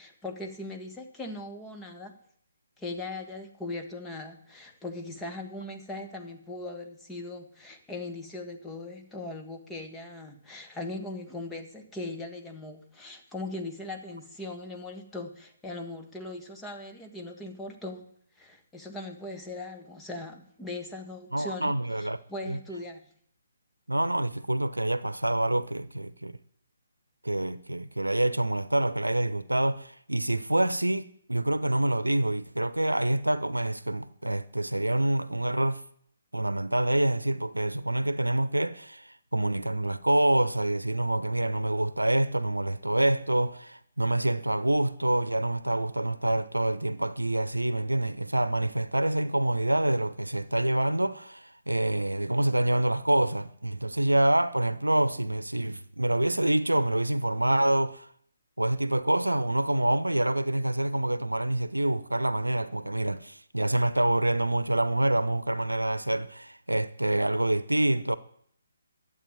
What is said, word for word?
Porque si me dices que no hubo nada, que ella haya descubierto nada, porque quizás algún mensaje también pudo haber sido el indicio de todo esto, algo que ella, alguien con quien conversa, que ella le llamó, como quien dice, la atención y le molestó, y a lo mejor te lo hizo saber y a ti no te importó. Eso también puede ser algo, o sea, de esas dos No, opciones no, de verdad. puedes estudiar. No, no, dificulto que haya pasado algo que, que, que, que, que- que le haya hecho molestar o que le haya disgustado. Y si fue así, yo creo que no me lo dijo. Y creo que ahí está, como es que, este, sería un, un error fundamental de ella, es decir, porque se supone que tenemos que comunicarnos las cosas y decirnos como que, mira, no me gusta esto, me molesto esto, no me siento a gusto, ya no me está gustando estar todo el tiempo aquí así, ¿me entiendes? O sea, manifestar esa incomodidad de lo que se está llevando, eh, de cómo se están llevando las cosas. Entonces ya, por ejemplo, si me, si me lo hubiese dicho, me lo hubiese informado o ese tipo de cosas, uno como hombre ya lo que tienes que hacer es como que tomar la iniciativa y buscar la manera, como que mira, ya se me está aburriendo mucho la mujer, vamos a buscar manera de hacer este, algo distinto.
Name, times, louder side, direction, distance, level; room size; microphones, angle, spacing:
voice 1, 0.0-2.1 2.8-18.0 18.4-23.0, left 2 dB, 10° left, 1.6 m, -39 dB
voice 2, 21.3-22.2 22.5-22.6 23.9-26.3 27.2-35.8 36.3-58.1 58.6-68.2, right 1 dB, 85° right, 0.8 m, -26 dB
12.0 x 8.7 x 8.9 m
figure-of-eight pair, 140°, 0 cm